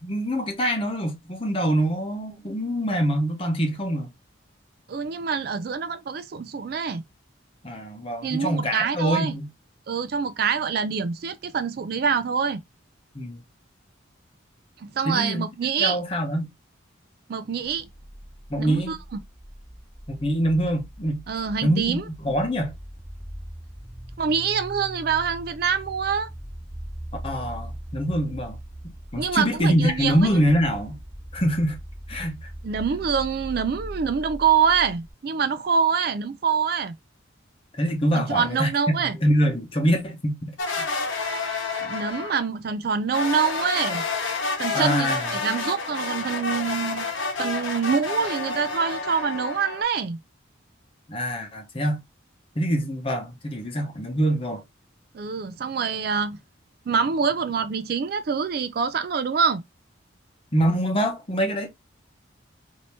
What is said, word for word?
Nhưng mà cái tai nó ở có phần đầu nó cũng mềm mà nó toàn thịt không à? Ừ, nhưng mà ở giữa nó vẫn có cái sụn sụn này, À thì vâng, cho như một một cái cái thôi. thôi. Ừ, cho một cái gọi là điểm xuyết cái phần sụn đấy vào thôi. Ừ. Xong Thế thì rồi mộc tiếp nhĩ. theo sao nữa? Mộc nhĩ, Mộc nấm nhĩ. hương. Mộc nhĩ, nấm hương. Ừ. ờ, Hành Nấm tím. hương khó đấy nhỉ. Mộc nhĩ nấm hương thì vào hàng Việt Nam mua, Ờ, nấm hương vâng, mà nhưng chưa mà biết cũng cái phải hình nhiều dạng nhiều nấm ấy nhá. hương như thế nào. Nấm hương, nấm nấm đông cô ấy, nhưng mà nó khô ấy, nấm khô ấy, Thế thì cứ tròn vào hỏi tròn người nâu ta. nâu ấy. Tên người cho biết. Nấm mà tròn tròn nâu nâu ấy, phần chân thì À phải làm giúp, còn còn phần phần mũ thì người ta thôi cho vào nấu ăn ấy. à thế à. Thế thì vâng, thế thì cứ ra hỏi nấm hương rồi. Ừ, xong rồi à, mắm muối bột ngọt mì chính các thứ thì có sẵn rồi đúng không? Mắm muối vác mấy cái đấy.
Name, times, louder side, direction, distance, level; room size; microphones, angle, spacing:
voice 1, 0.0-4.1 7.6-9.5 13.1-13.4 15.1-15.5 15.8-16.5 18.5-19.0 20.1-21.2 21.6-22.0 22.2-22.7 27.2-28.6 28.8-31.0 31.3-31.8 32.1-32.5 37.8-39.0 39.2-40.9 44.7-45.3 51.1-52.0 52.6-54.6 60.5-61.7, equal, 30° left, 0.8 m, -24 dB
voice 2, 4.9-7.0 8.2-9.3 9.9-12.6 14.8-16.0 17.3-17.9 18.6-19.0 21.3-22.0 24.2-26.3 29.2-30.3 32.6-37.0 38.1-39.2 41.8-44.0 44.6-47.1 47.4-50.2 55.1-56.4 56.9-59.6, right 6 dB, 50° right, 0.3 m, -25 dB
sound 1, 17.6-35.1, equal, 10° right, 0.6 m, -40 dB
sound 2, 40.6-42.5 43.1-49.8, left 4 dB, 85° left, 1.0 m, -29 dB
2.9 x 2.7 x 3.3 m
head